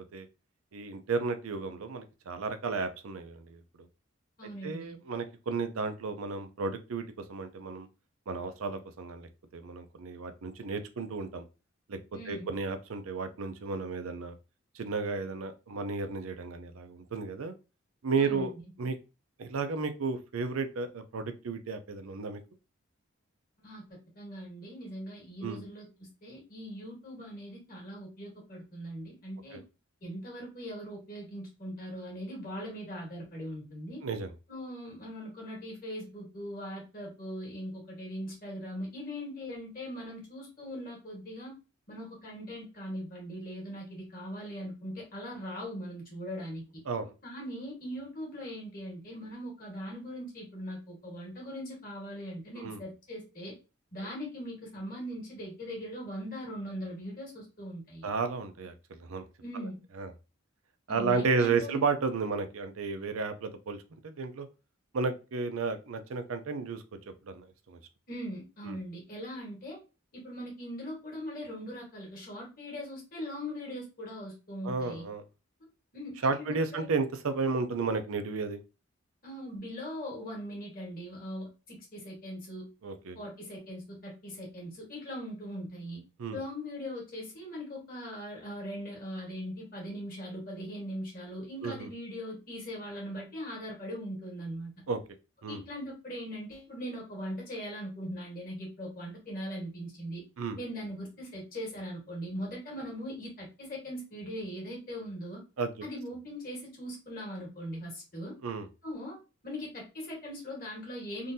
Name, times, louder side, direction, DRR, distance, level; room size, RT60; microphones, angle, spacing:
voice 1, 0.7-3.6 4.6-7.9 8.3-11.4 11.9-14.3 14.7-17.5 18.0-18.5 18.8-19.0 19.4-22.4 25.4-25.6 29.5-29.6 34.0-34.3 46.9-47.1 52.6-52.8 58.0-59.2 60.0-60.1 60.9-64.5 64.9-67.0 67.2-67.8 68.7-68.8 74.6-75.2 76.2-78.6 82.8-83.2 86.2-86.4 91.6-91.9 94.9-95.0 95.4-95.6 100.4-100.6 105.6-105.7 108.4-108.7, right 4 dB, 80° right, 8 dB, 0.5 m, -33 dB
voice 2, 4.4-4.9 12.1-12.5 18.2-18.5 23.6-29.6 30.0-34.0 34.5-41.5 41.9-46.6 47.2-53.5 53.9-58.1 59.4-59.8 60.9-61.8 68.1-69.8 70.1-75.0 75.9-76.9 79.2-82.6 83.1-86.0 86.3-94.7 95.5-100.2 100.5-105.4 105.8-108.3 108.8-109.2 109.4-111.3, equal, 40° left, -2 dB, 1.7 m, -40 dB
3.7 x 2.6 x 2.6 m, 0.30 s
head